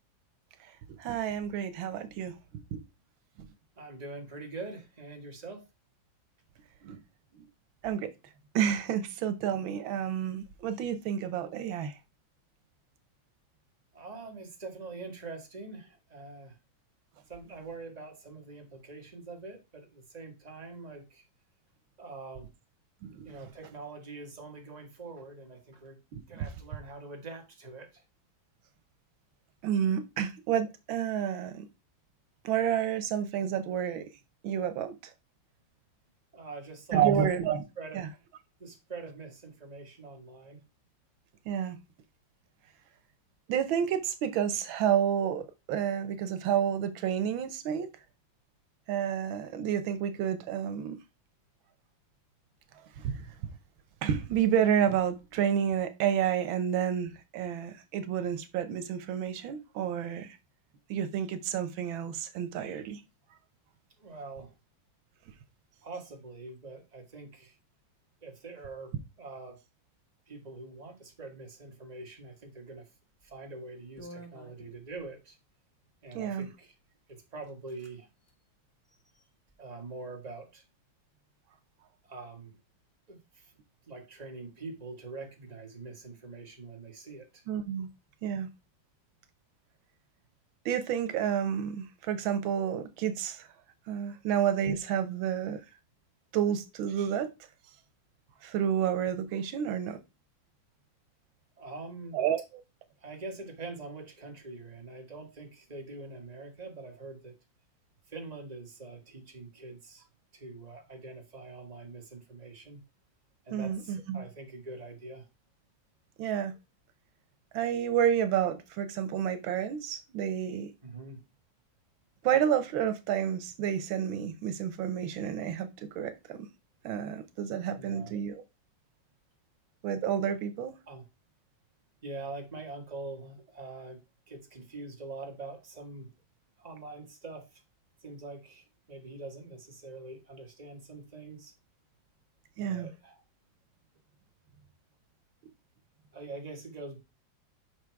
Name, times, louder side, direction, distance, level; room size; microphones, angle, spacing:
voice 1, 1.0-2.8 6.8-7.0 7.4-7.5 7.8-8.1 8.5-11.9 23.0-23.4 26.1-26.5 29.6-31.6 32.4-34.0 34.4-35.1 36.9-37.6 37.9-38.1 41.5-41.8 43.5-47.9 48.9-51.0 53.0-53.3 54.0-60.4 60.9-63.0 76.1-76.5 87.5-87.9 88.2-88.5 90.6-93.5 93.9-95.6 96.3-97.3 98.4-100.0 102.1-102.4 113.5-114.2 116.2-116.5 117.5-120.7 122.2-126.5 126.8-128.4 129.8-130.7 142.6-142.9, right 9 dB, 90° right, 1.6 m, -30 dB
voice 2, 3.8-5.6 13.9-16.6 17.3-21.2 22.0-22.5 23.2-26.0 26.3-28.0 36.3-37.1 37.8-38.1 38.6-40.6 64.0-64.5 65.8-67.6 68.2-69.6 70.3-72.9 73.2-75.4 76.0-76.7 77.1-78.1 79.6-80.6 82.0-82.6 83.1-83.5 83.9-87.4 101.6-102.2 103.0-107.3 108.1-110.0 110.3-112.8 113.4-115.3 120.8-121.2 127.7-128.2 130.9-131.0 132.0-134.0 134.3-136.1 136.6-137.6 138.0-141.5 142.6-143.2 146.1-147.0, right 3 dB, 20° right, 1.6 m, -44 dB
sound 1, 73.2-73.4 74.0-75.1 76.1-76.5 77.1-77.2 77.4-77.9 78.2-78.3 78.8-79.5, equal, 10° left, 0.7 m, -52 dB
5.5 x 4.9 x 4.6 m
omnidirectional pair, 2.1 m